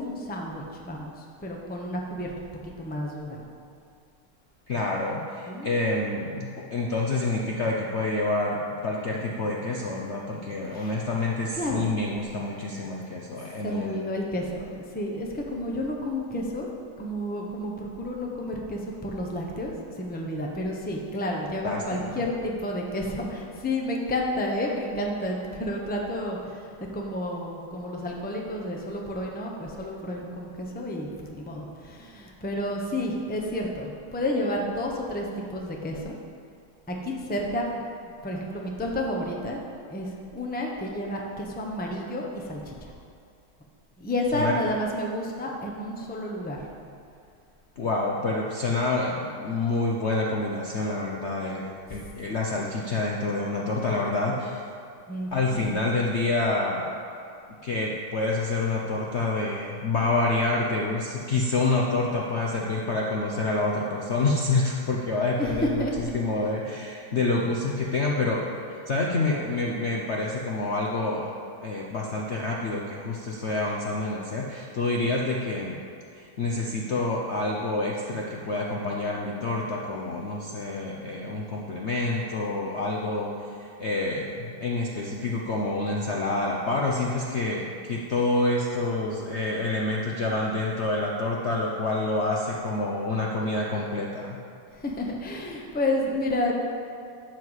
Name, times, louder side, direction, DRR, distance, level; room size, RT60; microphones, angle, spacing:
voice 1, 0.0-2.5 2.8-3.4 5.5-5.7 10.7-11.1 11.5-11.9 13.6-16.7 17.0-36.1 36.9-39.6 39.9-42.9 44.0-46.6 51.9-52.0 55.1-55.8 65.4-65.5 65.8-66.1 94.7-96.5, left 1 dB, 10° left, -1 dB, 0.4 m, -31 dB
voice 2, 4.7-8.6 8.8-14.0 21.6-22.2 44.4-44.5 47.8-54.6 55.3-56.9 57.6-68.4 68.7-71.3 71.6-75.8 76.1-94.4, left 2 dB, 90° left, -2 dB, 0.6 m, -27 dB
12.0 x 4.7 x 8.1 m, 2.4 s
omnidirectional pair, 2.4 m